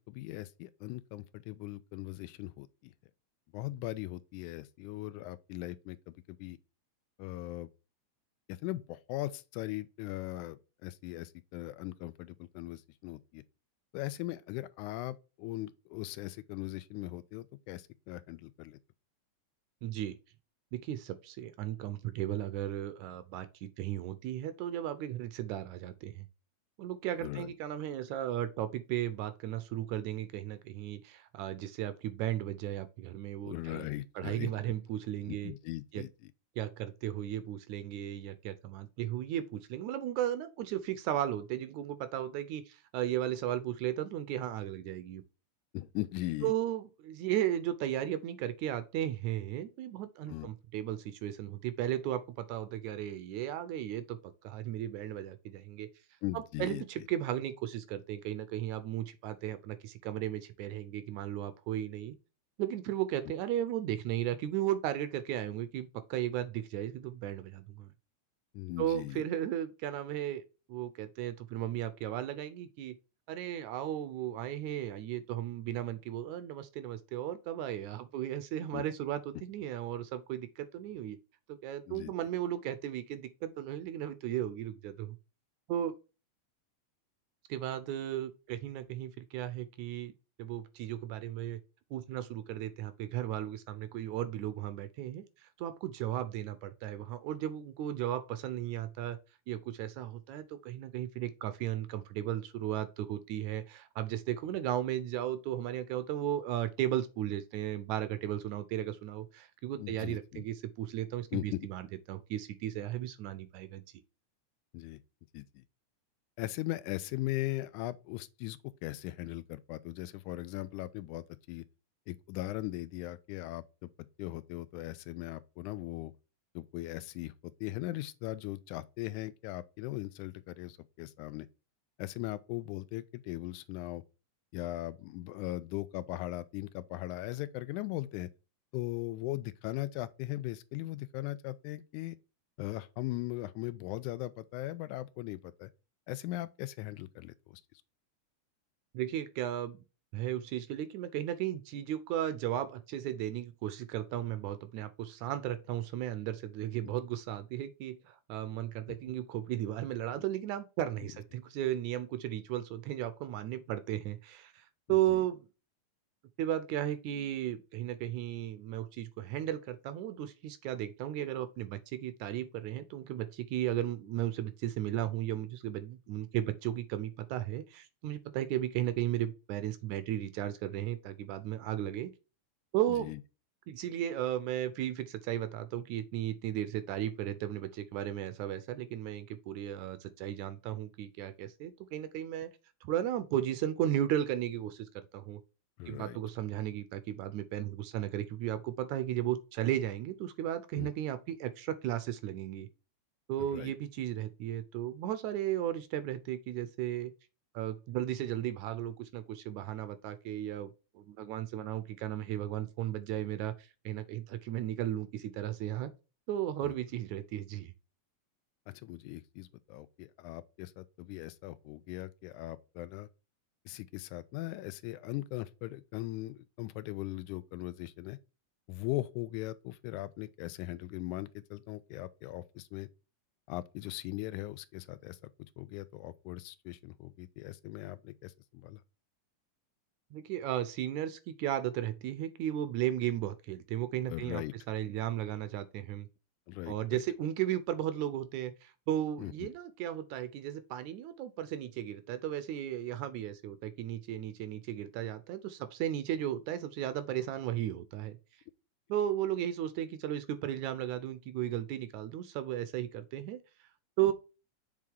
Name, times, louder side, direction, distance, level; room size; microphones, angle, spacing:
voice 1, 0.1-2.9 3.5-6.6 7.2-7.7 8.5-13.4 13.9-18.8 27.2-27.5 33.4-34.7 35.3-36.3 45.7-46.5 50.3-50.5 56.2-56.8 68.5-69.2 78.7-78.8 81.9-82.1 109.8-110.4 111.3-111.6 114.7-115.0 115.3-115.6 116.4-121.6 122.1-123.9 124.2-126.1 126.6-131.5 132.0-134.0 134.5-138.3 138.7-142.2 142.6-145.7 146.1-147.6 156.8-156.9 164.9-165.2 183.0-183.2 195.8-196.2 200.8-200.9 203.5-203.7 216.6-216.7 218.7-223.1 223.7-228.2 228.7-232.9 233.5-235.2 235.6-238.8 244.1-244.5 246.5-247.0 249.2-249.3 264.0-264.1, left 17 dB, 85° left, 2.0 m, -39 dB
voice 2, 19.8-20.2 20.7-26.3 26.8-33.9 34.2-35.5 35.9-36.0 36.6-45.2 46.4-55.9 56.3-62.2 62.6-67.9 68.8-70.4 70.7-73.0 73.3-81.2 81.5-85.2 85.7-85.9 87.5-90.1 90.4-91.6 91.9-95.2 95.6-99.2 99.5-113.8 148.9-149.8 150.1-165.5 166.4-182.1 182.7-183.1 183.7-192.5 192.8-195.4 195.9-202.7 203.3-207.1 207.6-215.9 216.3-217.7 240.1-246.1 246.7-258.2 258.9-263.4 264.0-264.1, right 12 dB, 80° right, 1.9 m, -35 dB
7.6 x 3.6 x 3.6 m
omnidirectional pair, 3.5 m